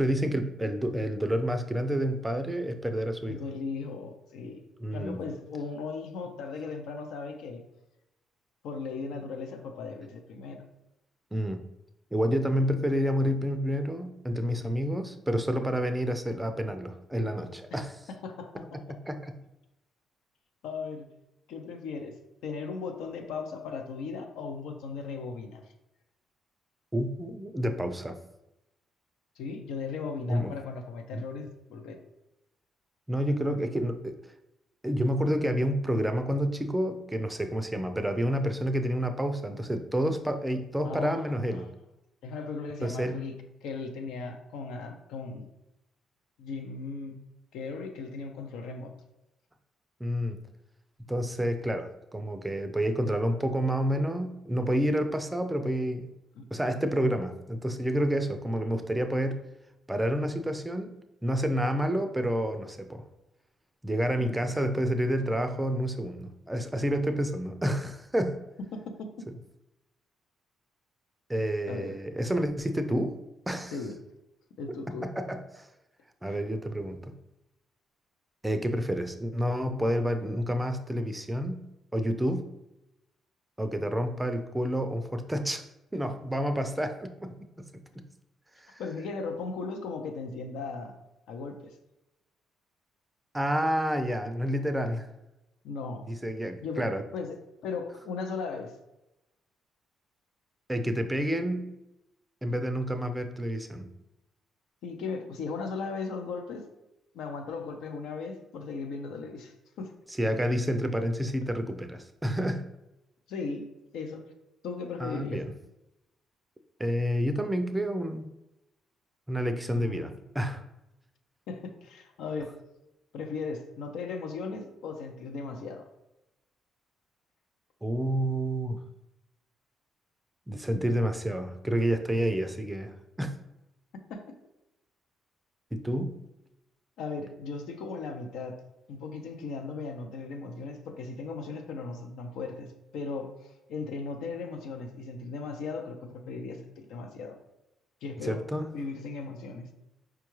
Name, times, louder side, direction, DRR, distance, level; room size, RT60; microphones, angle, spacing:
voice 1, 0.0-3.4 4.8-5.2 11.3-11.6 12.1-18.0 18.7-19.3 26.9-28.2 30.3-30.5 31.1-31.2 33.1-34.2 34.8-41.7 42.8-43.2 50.0-50.4 51.1-56.1 56.5-59.5 59.9-60.9 61.2-63.0 63.8-68.4 69.3-69.4 71.3-73.2 73.5-73.7 75.0-75.7 76.2-77.1 78.4-81.6 81.9-82.5 83.6-87.3 87.7-87.8 88.7-88.8 93.3-95.1 96.1-97.0 100.7-101.7 102.4-103.9 110.1-112.6 115.0-115.5 116.8-118.3 119.3-120.6 127.8-128.8 130.5-133.4 135.7-136.1 148.2-148.7, equal, 10° right, 7 dB, 0.4 m, -29 dB
voice 2, 3.3-4.6 4.9-7.6 8.6-10.6 18.2-19.0 20.6-21.1 21.5-22.1 22.4-25.6 29.4-32.0 40.8-41.7 42.2-43.4 43.6-45.5 46.4-47.2 47.5-48.9 56.4-56.5 64.2-64.5 68.7-69.3 71.7-72.0 73.7-73.9 74.6-75.1 76.2-76.4 88.8-91.0 91.3-91.7 95.6-96.1 96.6-98.7 104.8-106.7 107.1-109.9 113.3-113.7 113.9-114.2 114.6-115.4 119.7-120.1 121.5-122.6 123.1-125.9 134.1-134.3 137.0-138.6 138.9-147.4 148.0-148.4 148.7-149.7, left 4 dB, 85° left, 5 dB, 0.5 m, -37 dB
4.6 x 2.3 x 3.0 m, 0.92 s
cardioid pair, 90°, 0 cm